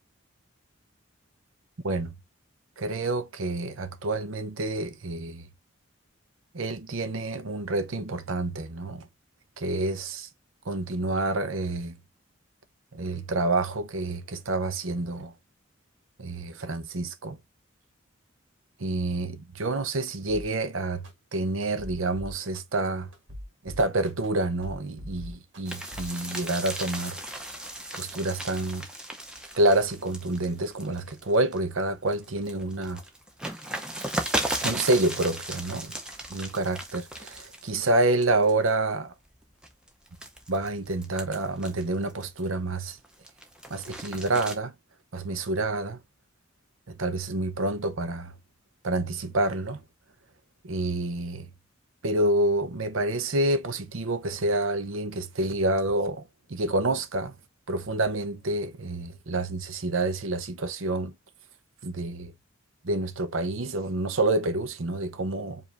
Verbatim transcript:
Bueno, creo que actualmente eh, él tiene un reto importante, ¿no? Que es continuar eh, el trabajo que, que estaba haciendo eh, Francisco. Y yo no sé si llegue a tener, digamos, esta, esta apertura, ¿no? Y, y- y- y llegar a tomar posturas tan claras y contundentes como las que tuvo él, porque cada cual tiene una, un sello propio, ¿no? Y un carácter. Quizá él ahora va a intentar ah, mantener una postura más, más equilibrada, más mesurada. Eh, Tal vez es muy pronto para, para anticiparlo. eh, pero me parece positivo que sea alguien que esté ligado y que conozca profundamente eh, las necesidades y la situación de, de nuestro país, o no solo de Perú, sino de cómo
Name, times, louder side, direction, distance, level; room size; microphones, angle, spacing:
voice 1, 2.8-5.5 6.5-9.1 9.6-10.3 10.7-12.0 12.9-15.3 16.2-17.4 18.8-21.1 21.3-23.1 23.6-27.2 28.0-28.9 29.6-33.0 34.6-36.0 36.3-39.1 40.5-43.0 43.7-44.7 45.1-46.0 46.9-48.3 48.8-49.8 50.6-51.4 52.0-56.2 56.5-57.3 57.7-61.1 61.8-62.3 62.8-65.6, right 2 dB, 80° right, 0.8 m, -28 dB
sound 1, 20.3-20.5 21.0-21.1 21.6-22.6 23.1-24.3 24.6-25.6 25.9-26.1, equal, 65° right, 1.7 m, -40 dB
sound 2, 25.7-31.6 32.0-37.9 38.2-38.7 39.3-42.6 43.0-44.6, right 1 dB, 5° right, 0.7 m, -36 dB
5.0 x 2.7 x 3.4 m
head